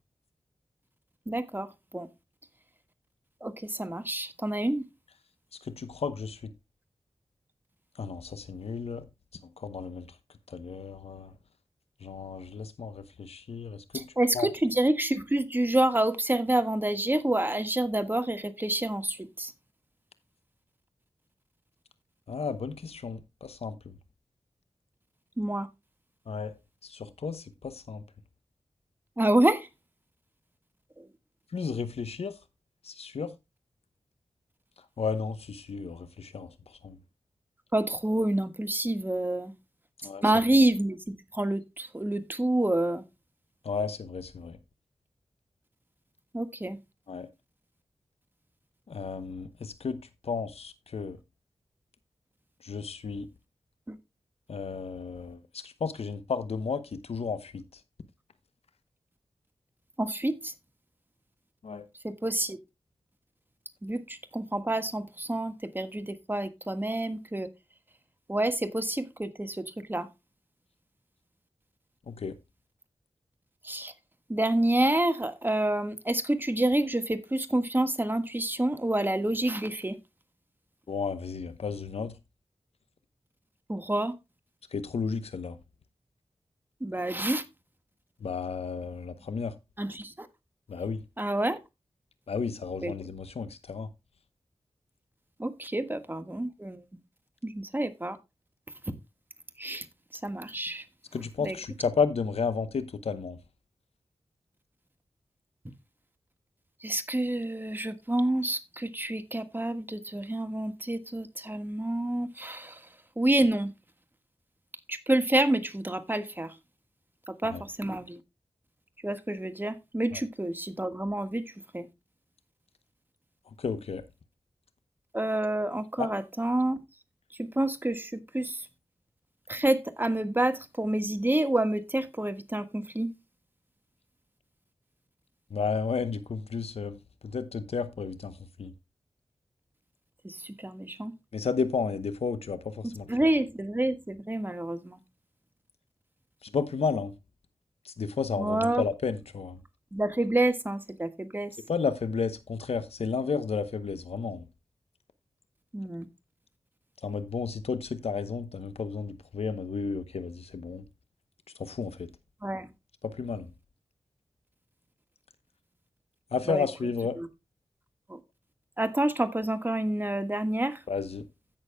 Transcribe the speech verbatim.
D'accord, bon, ok, ça marche. T'en as une? Est-ce que tu crois que je suis... Ah non, ça c'est nul. C'est encore dans le même truc que tout à l'heure. Genre, je- laisse-moi réfléchir. Est-ce que tu Est-ce que penses... tu dirais que je suis plus du genre à observer avant d'agir ou à agir d'abord et réfléchir ensuite? Ah, bonne question. Pas simple. Moi. Ouais. Sur toi, c'est pas simple. Ah ouais? Plus réfléchir, c'est sûr. Ouais, non, si, si, euh, réfléchir à cent pour cent. Pas trop, une impulsive. euh, Ça Ouais, c'est vrai. m'arrive, mais si tu prends le, tout- le tout, euh, Ouais, c'est vrai, c'est vrai. ok. Ouais. Euh, est-ce que tu penses que je suis... euh, est-ce que je pense que j'ai une part de moi qui est toujours en fuite? Ensuite, Ouais. c'est possible. Vu que tu te comprends pas à cent pour cent, que t'es perdu des fois avec toi-même, que ouais, c'est possible que t'aies ce truc-là. Ok. Dernière, euh, est-ce que tu dirais que je fais plus confiance à l'intuition ou à la logique des faits? Bon, vas-y, passe une autre. Pourquoi? Parce qu'elle est trop logique celle-là. Bah dis, Bah, la première. intuition. Bah oui. Ah ouais? Bah oui, ça Bah rejoint les écoute, émotions, et cetera. ok, bah pardon, je, je ne savais pas. Ça marche. Est-ce que tu penses Bah que je suis écoute, capable de me réinventer totalement? est-ce que je pense que tu es capable de te réinventer totalement? Oui et non. Tu peux le faire, mais tu voudras pas le faire. T'as pas Ouais, forcément envie. Tu vois ce que je veux dire? Mais ouais. tu peux. Si t'as vraiment envie, tu le ferais. Ok, ok. Euh, encore Ah, attends. Tu penses que je suis plus prête à me battre pour mes idées ou à me taire pour éviter un conflit? bah ouais, du coup, plus euh, peut-être te taire pour éviter un conflit. C'est super méchant. Mais ça dépend, il y a des fois où tu vas pas forcément le C'est faire. vrai, c'est vrai, c'est vrai, malheureusement. C'est pas plus mal, hein. C'est- Des fois, ça en vaut même pas Ouais, la peine, tu vois. de la faiblesse, hein, c'est de la C'est faiblesse. pas de la faiblesse, au contraire, c'est l'inverse de la faiblesse, vraiment. Hmm. C'est en mode, bon, si toi tu sais que t'as raison, t'as même pas besoin de lui prouver, en mode, oui, oui, ok, vas-y, c'est bon. Tu t'en fous, en fait. Ouais, C'est pas plus mal. Affaire ouais, à écoute. suivre. euh, Attends, je t'en pose encore une euh, dernière. Vas-y.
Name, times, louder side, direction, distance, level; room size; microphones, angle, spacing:
voice 1, 1.3-1.7 1.9-2.1 3.4-4.8 13.9-19.5 25.4-25.7 29.2-29.7 31.0-31.1 37.7-39.5 40.2-41.0 41.3-43.0 46.3-46.8 53.9-54.0 60.0-60.5 62.0-62.6 63.8-67.5 68.3-70.1 73.6-73.9 74.3-80.0 83.7-84.1 86.8-87.4 89.8-90.3 91.2-91.6 92.8-92.9 95.4-96.8 97.4-98.2 99.6-99.9 100.2-100.8 101.4-101.6 106.8-112.8 113.2-113.7 114.9-116.5 117.3-118.2 119.0-121.9 125.1-126.8 127.4-128.7 129.5-133.1 140.2-141.1 143.1-145.0 148.4-148.8 149.9-151.5 155.7-156.1 162.4-162.7 166.5-166.7 167.2-167.3 168.1-168.2 168.8-170.8, right 1 dB, 20° right, 1.5 m, -28 dB
voice 2, 5.6-6.5 8.0-9.1 9.6-10.1 10.5-11.3 12.0-14.1 14.3-14.5 22.3-23.9 26.3-26.6 26.8-28.0 31.5-32.3 32.8-33.3 35.0-36.5 36.8-37.0 40.0-40.4 43.6-44.6 47.1-47.3 48.9-51.2 52.6-53.3 54.5-57.6 61.6-61.9 72.1-72.3 80.9-82.2 84.7-85.6 88.2-89.5 90.7-91.0 92.3-93.9 101.1-103.4 117.5-117.6 120.1-120.2 123.6-124.0 126.0-126.1 135.5-138.7 141.3-143.1 146.4-147.1 147.8-149.6 151.7-154.4 157.0-160.8 161.6-162.1 163.0-163.5 166.3-167.2 170.9-171.2, left 5 dB, 80° left, 0.9 m, -32 dB
16.0 x 6.4 x 2.2 m
cardioid pair, 45°, 10 cm